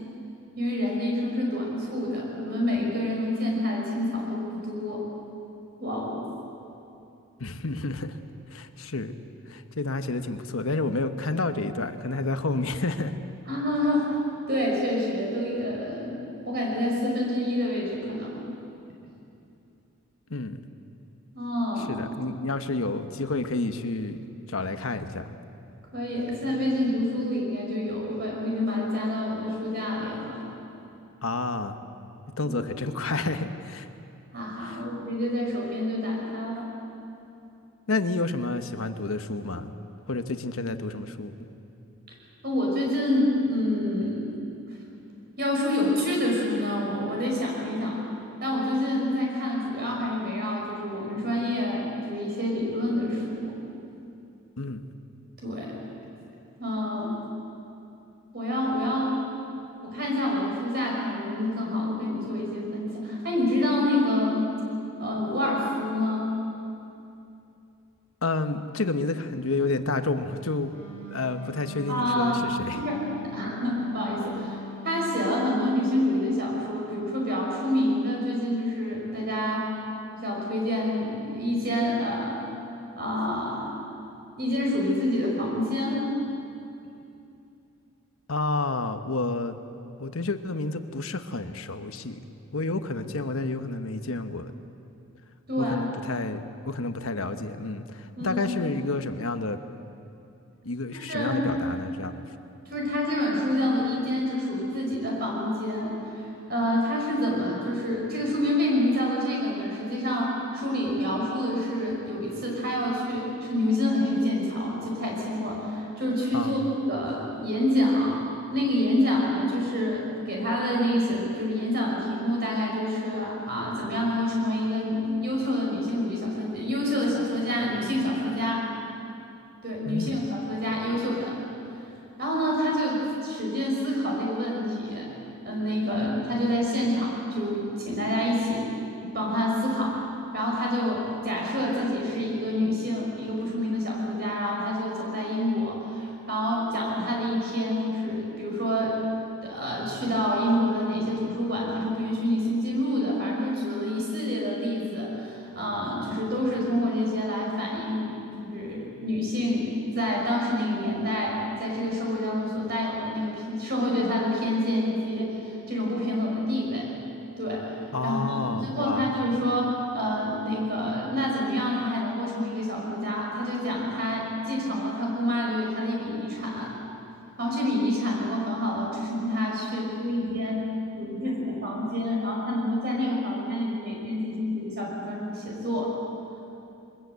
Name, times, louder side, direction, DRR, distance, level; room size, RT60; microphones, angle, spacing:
voice 1, 0.6-5.0 5.8-6.3 13.5-14.2 14.5-18.5 21.3-21.9 25.9-30.4 32.4-32.6 34.3-36.7 42.4-44.3 45.4-48.0 48.4-53.5 55.4-55.7 56.6-57.2 58.3-59.2 59.8-64.5 65.0-66.3 71.9-72.4 72.7-73.0 73.3-79.7 80.2-82.4 83.0-83.7 84.4-86.1 95.5-95.8 98.2-98.5 100.9-101.4 102.6-116.6 116.9-118.2 118.5-128.6 129.6-131.3 132.2-135.1 135.4-138.7 139.0-140.0 140.3-149.0 149.4-166.9 167.4-168.2 168.5-176.7 177.4-180.7 181.0-185.9, left 1 dB, 50° right, -2 dB, 5.9 m, -27 dB
voice 2, 7.4-8.2 8.5-9.2 9.5-13.2 20.3-20.6 21.8-24.2 24.5-25.3 31.2-31.8 32.4-33.9 34.6-34.8 37.9-39.7 40.1-41.5 54.6-54.9 68.2-70.7 71.1-72.8 88.3-89.6 90.0-92.2 92.5-94.5 95.6-99.6 100.6-102.2 116.3-116.6 129.9-130.2 167.9-169.1, left 3 dB, 80° left, 9 dB, 1.1 m, -30 dB
Wind instrument woodwind instrument, 70.6-75.3, left 2 dB, 10° left, 3.6 m, -41 dB
22.5 x 21.0 x 8.2 m, 2.7 s
head